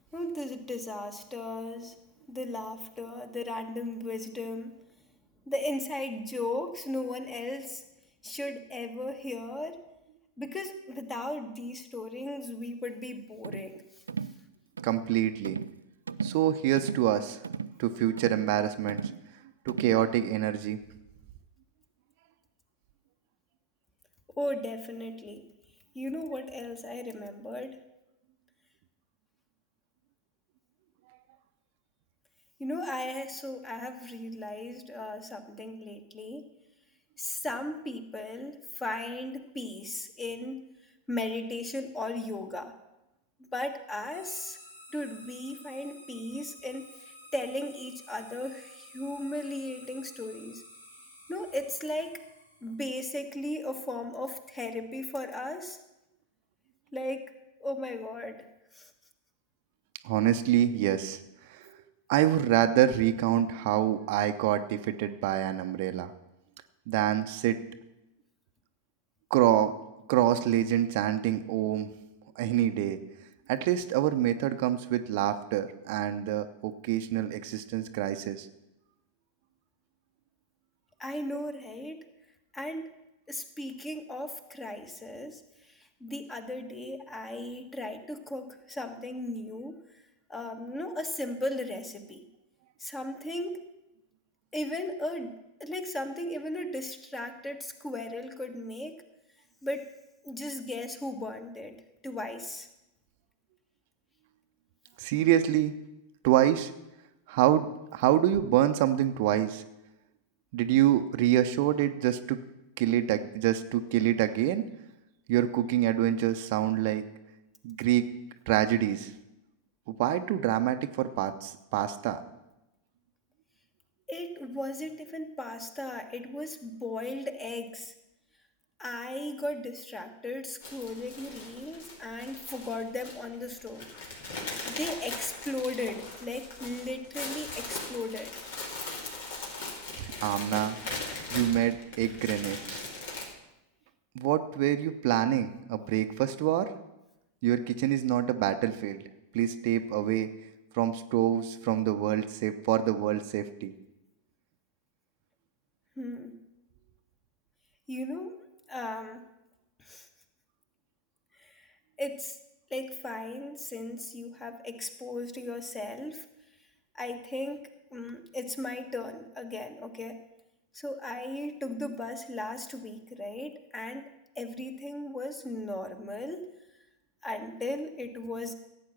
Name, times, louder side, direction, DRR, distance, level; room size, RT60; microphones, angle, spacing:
voice 1, 0.1-2.0 2.3-4.8 5.5-7.8 8.2-9.8 10.4-13.8 24.4-25.4 25.9-27.8 32.6-36.5 37.2-40.7 41.1-42.7 43.4-44.6 44.9-50.6 51.3-52.2 52.6-55.8 56.9-57.3 57.6-58.4 58.7-58.9 81.0-82.1 82.5-82.9 83.3-89.8 90.3-92.2 92.8-93.6 94.5-98.9 99.6-99.9 100.2-101.8 102.0-102.7 124.1-127.9 128.8-133.8 134.6-138.4 156.0-156.4 157.9-159.2 159.8-160.1 161.4-161.7 162.0-162.4 162.7-166.2 166.9-170.2 170.7-174.1 174.3-176.5 177.2-178.5, left 1 dB, 15° left, 7 dB, 1.4 m, -36 dB
sound 1, 13.4-13.7 14.1-14.4 14.8-15.0 15.4-15.8 16.1-16.4 16.8-17.1 17.4-17.8 18.2-18.5 18.9-19.2 19.7-20.0, right 5 dB, 75° right, 0.4 m, -35 dB
voice 2, 14.8-15.6 16.2-17.4 17.8-19.0 19.6-20.8 60.0-61.2 61.5-61.8 62.1-66.1 66.9-67.6 69.3-69.7 70.1-71.9 72.4-73.0 73.5-78.5 81.3-81.4 105.0-105.7 106.2-106.7 107.3-109.6 110.5-112.4 112.8-114.7 115.3-117.0 117.6-118.1 118.5-119.1 120.0-122.2 140.0-140.8 141.3-142.8 144.1-146.7 147.4-149.0 149.3-150.3 150.7-153.7, right 12 dB, 50° right, 9 dB, 0.7 m, -26 dB
sound 2, 44.1-53.0, left 1 dB, 80° left, 2.5 m, -52 dB
sound 3, 130.6-143.3, left 3 dB, 55° left, 2.7 m, -40 dB
16.0 x 8.6 x 5.8 m, 0.94 s
figure-of-eight pair, 90°, 0 cm